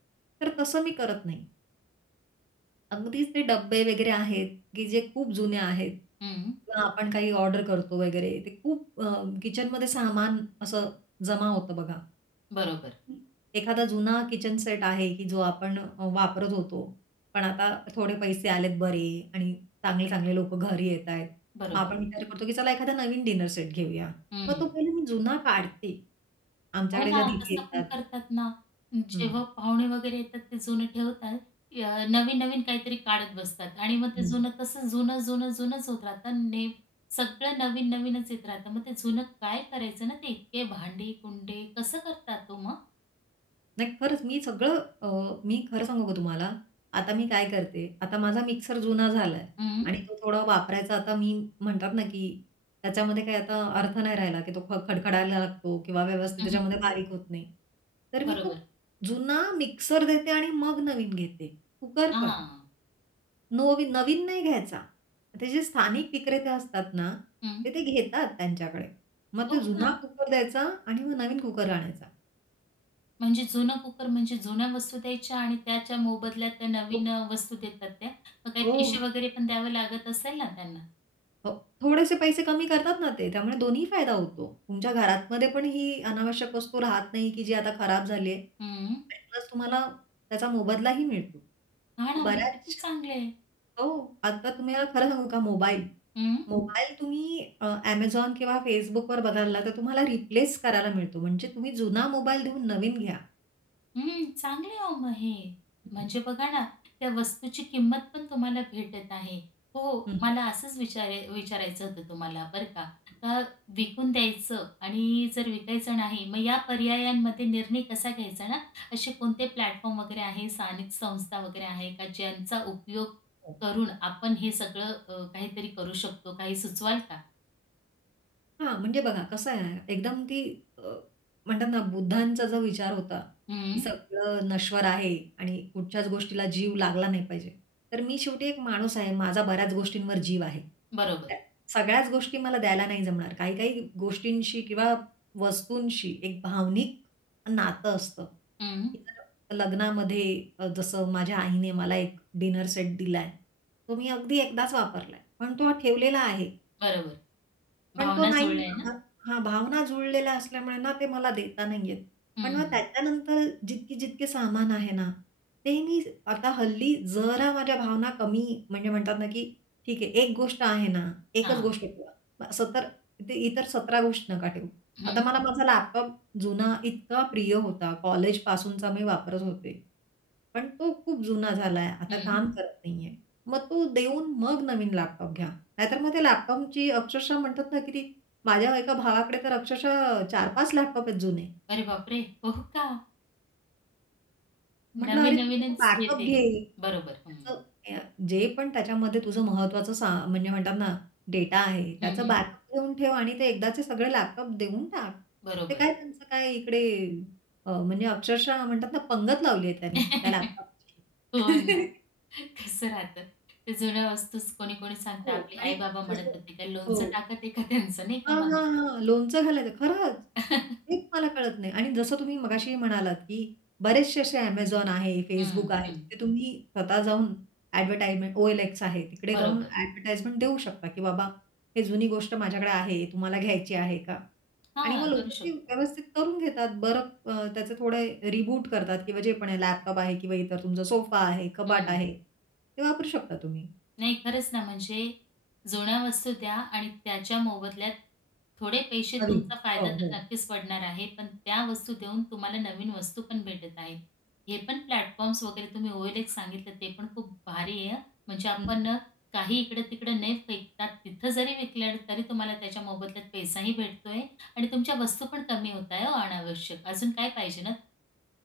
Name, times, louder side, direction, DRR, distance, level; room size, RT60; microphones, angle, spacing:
voice 1, 0.4-1.4 2.9-6.0 6.7-10.9 11.2-12.0 13.5-16.9 17.3-19.6 19.8-21.3 21.7-24.1 24.5-26.0 26.7-27.9 29.1-29.3 34.2-34.3 43.8-46.6 46.9-49.5 49.9-52.4 52.8-57.5 58.1-58.4 59.0-61.5 62.0-62.3 63.5-64.8 65.3-67.2 67.6-68.9 69.3-69.9 70.3-72.1 78.6-79.0 81.4-81.5 81.8-88.4 89.3-89.9 90.3-91.2 92.2-92.5 93.8-95.9 96.5-103.2 110.1-110.2 123.5-123.6 128.6-130.5 130.8-131.0 131.5-133.2 133.8-137.5 137.9-140.6 141.7-145.0 145.3-146.9 147.5-148.3 149.5-152.1 152.3-153.3 153.9-156.5 158.0-158.9 159.2-162.0 162.4-165.1 165.6-169.5 169.9-172.1 172.5-172.9 173.3-174.7 175.1-179.8 180.5-183.1 183.5-188.0 188.4-191.5 195.0-195.4 195.8-196.6 197.5-197.6 197.8-201.0 201.3-202.4 202.7-205.1 205.8-207.3 207.7-210.4 211.5-211.8 215.3-215.8 216.2-216.3 216.9-217.1 218.3-220.2 221.1-223.5 223.8-227.4 227.7-231.3 231.8-234.2 234.8-235.9 236.1-242.1 242.8-243.7 249.2-249.4 249.8-250.1 258.6-258.7, right 4 dB, 40° right, 7 dB, 0.3 m, -28 dB
voice 2, 6.2-6.6 12.5-12.9 21.5-21.9 24.3-24.7 26.9-27.3 27.7-28.5 28.9-30.2 30.5-31.4 31.7-36.7 37.1-42.8 49.6-49.9 56.4-56.6 58.2-58.6 62.1-62.6 67.4-67.7 69.5-69.9 73.2-78.1 78.5-80.8 88.6-89.0 92.0-92.4 92.8-93.3 96.2-96.4 103.9-105.5 105.9-106.7 107.0-109.4 109.7-112.9 113.2-123.1 123.6-127.2 133.5-133.9 140.9-141.3 148.6-148.9 156.8-157.1 157.9-158.8 162.4-162.8 171.4-171.7 175.0-175.3 182.1-182.4 191.7-193.0 194.9-196.3 196.8-197.6 202.0-202.4 205.4-205.8 209.9-210.3 211.3-211.8 212.3-213.2 213.7-216.3 216.6-217.2 217.5-218.6 220.4-220.6 225.4-226.0 229.3-229.7 234.8-235.4 241.7-242.1 244.0-245.1 245.6-247.9 248.6-254.0 254.5-258.0 258.3-259.0 259.3-260.9 261.2-267.8, left 2 dB, 30° left, 4 dB, 0.5 m, -31 dB
4.2 x 2.2 x 2.3 m, 0.31 s
head